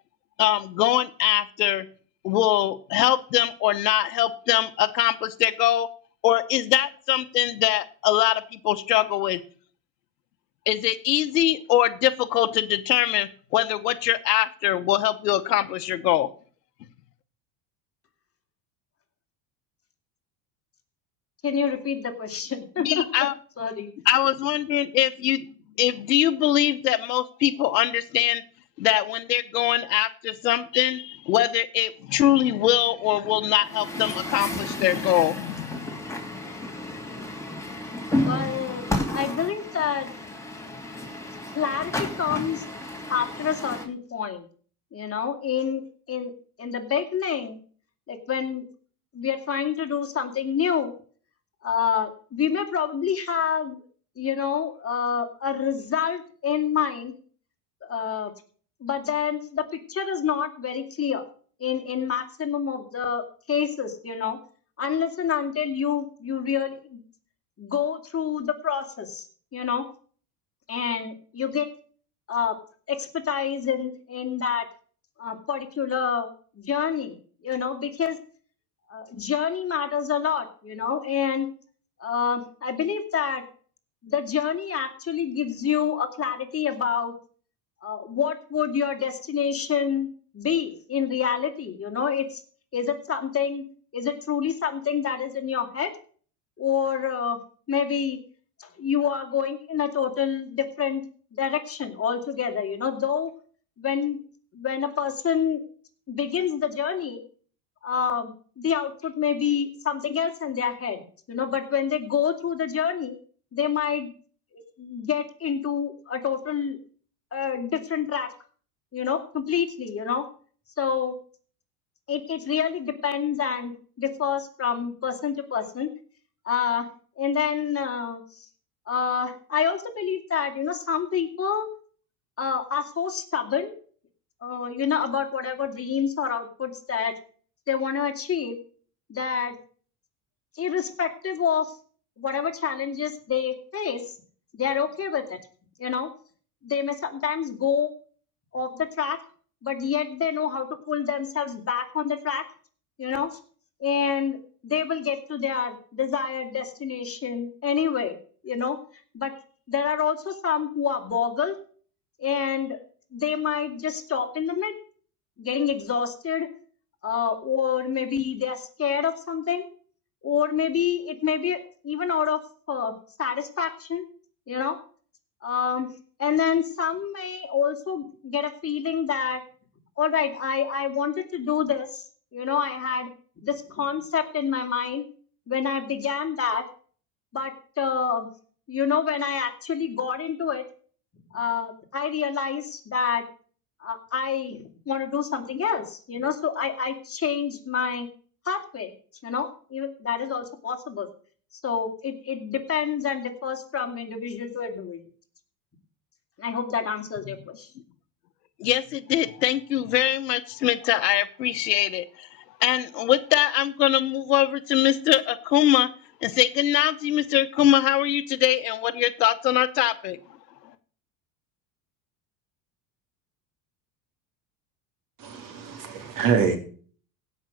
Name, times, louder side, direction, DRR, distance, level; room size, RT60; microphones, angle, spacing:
voice 1, 0.4-1.9 2.2-5.9 6.2-9.4 10.7-16.3 22.8-23.3 24.1-25.4 25.8-28.4 28.8-35.9 208.6-212.3 212.6-215.9 216.2-220.2, left 13 dB, 85° left, 14 dB, 1.0 m, -22 dB
voice 2, 21.4-23.0 23.6-23.9 37.2-37.3 38.2-38.9 39.1-40.1 41.5-42.6 43.1-44.4 44.9-46.3 46.6-47.6 48.1-48.6 49.1-50.9 51.6-53.8 54.2-57.1 57.8-58.3 58.8-59.6 59.9-61.2 61.6-64.4 64.8-67.0 67.6-69.3 69.5-69.8 70.7-71.7 72.3-72.6 72.9-74.7 75.2-76.3 76.6-77.2 77.4-78.2 78.9-81.5 82.0-83.4 84.0-87.1 87.8-90.1 90.3-92.4 92.7-93.6 93.9-95.9 96.6-97.4 97.7-98.2 98.6-101.0 101.3-103.3 103.8-104.2 104.5-105.6 106.1-107.2 107.8-108.3 108.6-111.0 111.3-113.1 113.5-114.1 114.5-116.8 117.3-118.3 118.9-120.2 120.8-121.1 122.1-123.7 124.0-125.9 126.5-126.9 127.2-128.5 128.9-131.7 132.4-133.7 134.4-137.1 137.7-138.6 139.1-139.5 140.5-141.7 142.2-144.1 144.5-145.4 145.8-146.1 146.6-147.9 148.5-149.2 149.6-152.4 153.0-153.4 153.8-154.4 154.6-158.2 158.4-158.8 159.1-159.3 159.7-161.5 162.2-162.8 163.1-164.7 165.4-166.5 167.0-169.7 170.2-172.4 172.7-172.9 173.2-174.0 174.5-174.8 175.4-175.9 176.2-179.4 180.0-182.0 182.3-183.1 183.4-185.0 185.5-186.6 187.3-188.3 188.7-190.6 191.3-193.2 193.8-198.1 198.4-198.9 199.2-201.1 201.6-205.0 206.4-207.7, left 8 dB, 30° left, 4 dB, 2.4 m, -27 dB
Truck, 33.6-43.8, left 1 dB, 5° left, 3.0 m, -32 dB
voice 3, 225.2-226.6, right 6 dB, 45° right, 6 dB, 3.4 m, -25 dB
16.5 x 6.2 x 6.4 m, 0.43 s
hypercardioid pair, 85°, 47 cm